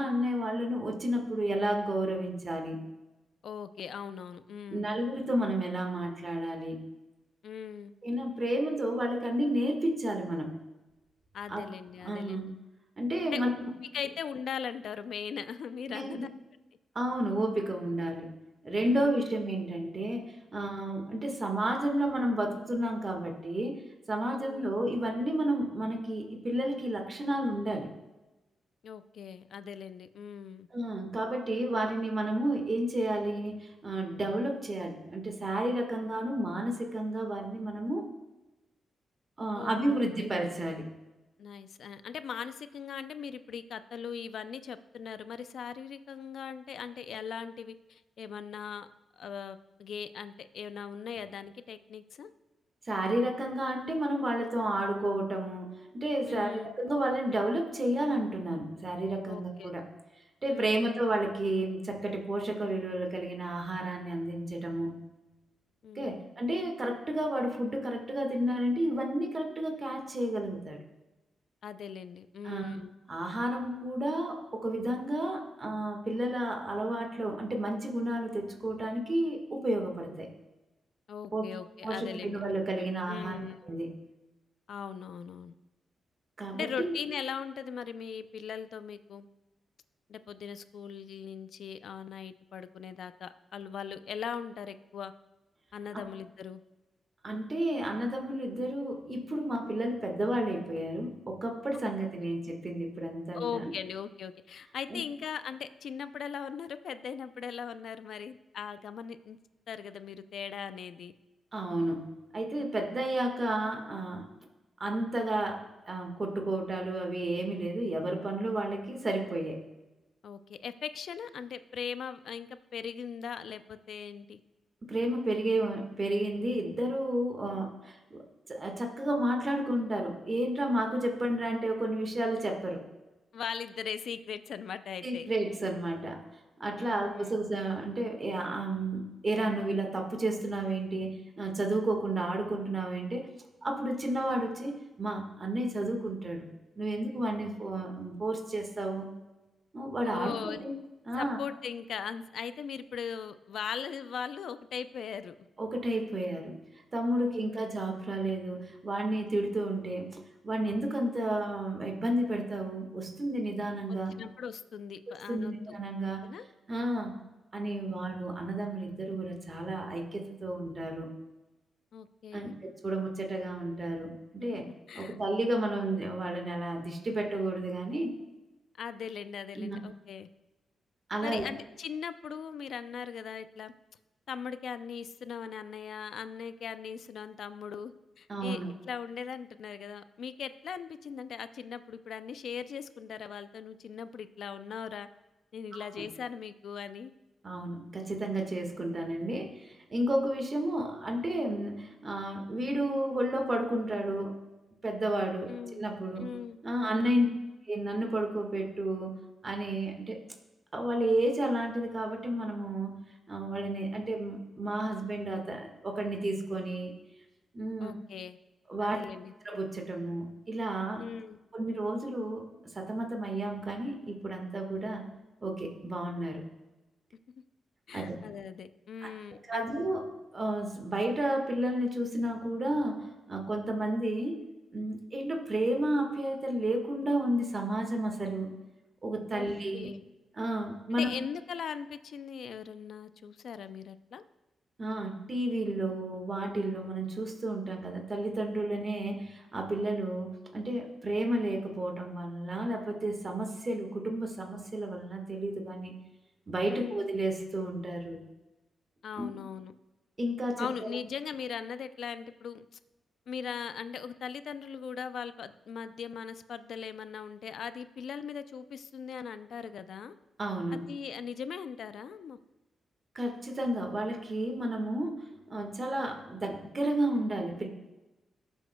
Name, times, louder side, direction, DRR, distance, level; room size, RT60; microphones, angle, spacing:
voice 1, 0.0-2.9 4.7-6.9 8.0-10.5 11.5-11.6 12.0-12.5 13.0-13.7 15.9-16.2 16.9-18.4 18.6-23.8 24.1-27.9 30.7-38.1 39.4-40.9 52.8-59.8 60.4-65.0 65.9-70.8 72.4-72.7 73.1-80.3 81.3-81.4 81.8-83.4 83.6-84.0 86.4-86.9 95.9-96.1 97.2-103.7 104.9-105.0 111.5-114.3 114.8-119.6 124.8-132.9 135.0-136.2 136.6-143.3 143.6-146.4 146.8-149.1 149.7-150.7 151.1-151.4 155.6-156.6 156.9-164.1 165.3-166.3 166.7-167.2 167.5-171.1 172.3-172.5 172.8-174.6 174.9-178.1 179.5-179.8 181.1-181.4 188.3-188.7 197.4-204.4 204.8-206.3 206.6-207.3 207.7-210.2 210.7-213.0 213.3-216.9 217.5-217.9 218.7-219.0 219.4-221.0 221.5-222.5 222.7-225.0 225.4-226.4 227.9-228.2 229.0-229.1 229.5-234.4 234.7-238.5 239.0-239.9 240.4-241.1 244.8-255.9 256.5-258.2 259.2-259.3 260.2-260.9 270.4-270.9 273.1-277.7, right 1 dB, 40° right, 3 dB, 1.6 m, -32 dB
voice 2, 3.4-4.9 7.4-7.9 11.3-12.5 13.2-13.5 13.9-16.3 18.8-19.1 24.3-24.8 28.8-30.7 39.5-40.0 41.4-48.9 49.2-52.3 56.3-56.8 59.3-59.7 60.5-60.9 65.8-66.3 71.6-72.9 81.1-82.4 82.7-83.6 84.7-85.6 86.5-89.3 90.1-95.1 95.7-96.6 103.3-109.4 109.7-111.1 112.8-112.9 120.2-124.4 133.3-135.3 136.8-137.3 150.0-150.6 151.2-155.4 157.2-157.7 163.9-165.6 166.0-166.5 167.5-168.1 171.9-172.5 174.4-175.2 178.8-180.3 181.2-183.7 184.3-188.6 188.9-195.1 195.5-197.1 205.5-205.8 206.2-206.6 207.1-207.4 217.8-218.4 218.8-219.3 221.0-221.4 227.9-229.6 239.3-239.5 239.7-240.0 240.9-244.2 256.7-257.1 259.0-259.7 260.6-262.7 263.3-270.2 270.7-272.4, left 7 dB, 75° left, 12 dB, 0.5 m, -40 dB
18.0 x 7.1 x 2.3 m, 1.1 s
cardioid pair, 60°, 0 cm